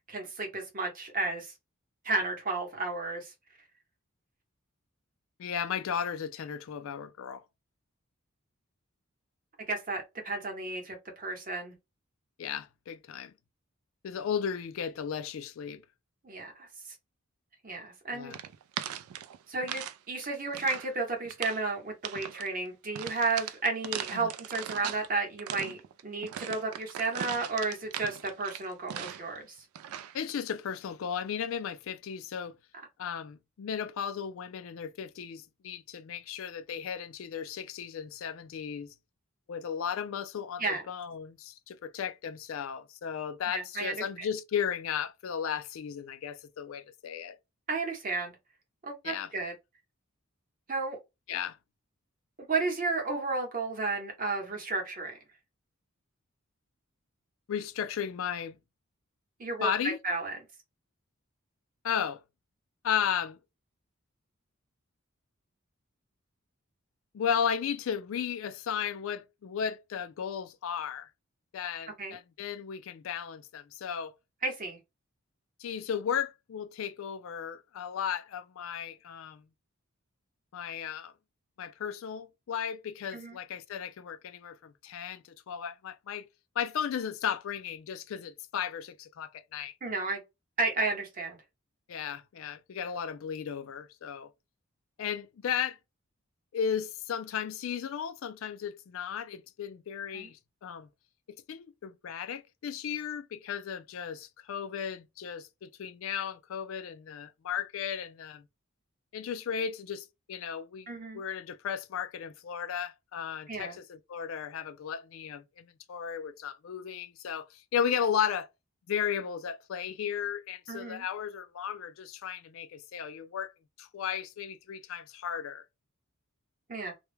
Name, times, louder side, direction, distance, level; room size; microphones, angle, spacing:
voice 1, 0.1-1.5 2.0-3.3 9.7-11.7 16.2-16.9 17.6-18.3 19.5-25.8 26.0-29.5 40.6-40.8 43.5-44.0 47.7-48.3 48.8-49.5 50.7-51.0 52.5-55.2 59.4-60.4 72.0-72.2 74.4-74.8 83.1-83.4 89.8-90.2 90.6-91.4 100.1-100.3 110.9-111.2 113.5-113.8 120.7-121.0 126.7-126.9, right 3 dB, 40° right, 0.8 m, -33 dB
voice 2, 5.4-7.4 12.4-13.3 14.0-15.8 18.1-18.4 24.1-24.3 30.1-32.5 33.0-38.9 39.5-47.4 49.0-49.3 51.3-51.6 57.5-58.6 59.6-60.0 61.8-62.2 62.8-63.4 67.1-71.1 71.5-74.1 75.6-79.4 80.5-81.1 81.6-86.3 86.6-89.7 91.9-94.3 95.0-95.8 96.5-100.9 101.5-108.5 109.1-110.9 111.1-118.5 118.9-123.5 123.8-125.6, left 8 dB, 65° left, 0.3 m, -35 dB
sound 1, 18.3-20.0 20.2-20.9 21.2-21.6 22.0-22.5 22.9-25.1 25.4-29.4 29.7-30.2, right 10 dB, 85° right, 0.3 m, -39 dB
2.2 x 2.0 x 3.0 m
head